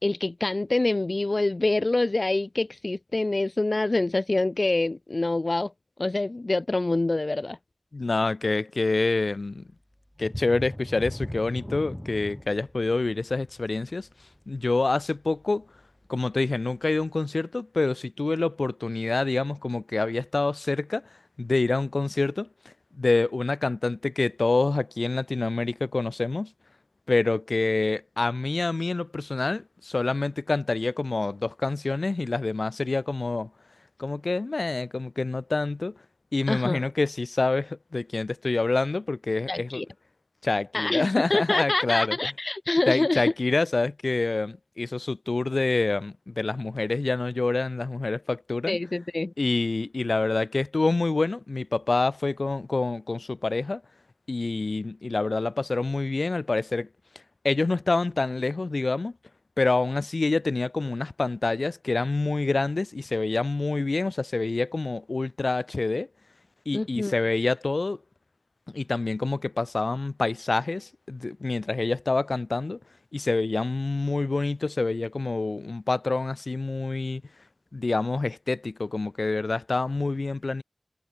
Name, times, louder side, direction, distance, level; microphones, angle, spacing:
voice 1, 0.0-5.7 6.0-7.6 36.5-36.9 39.5-39.8 40.7-43.3 48.7-49.3 66.7-67.1, left 2 dB, 65° left, 1.7 m, -26 dB
voice 2, 7.9-9.6 10.2-14.1 14.5-15.6 16.1-21.0 21.4-26.5 27.1-33.5 34.0-35.9 36.3-39.8 40.4-42.1 42.9-48.8 49.4-53.8 54.3-56.9 57.4-59.1 59.6-66.1 66.6-68.0 68.7-72.8 73.1-77.2 77.7-80.6, left 3 dB, 85° left, 3.0 m, -27 dB
sound 1, 10.2-15.6 16.1-16.2 16.7-16.8, equal, 10° left, 3.8 m, -39 dB
wide cardioid pair, 40°, 0 cm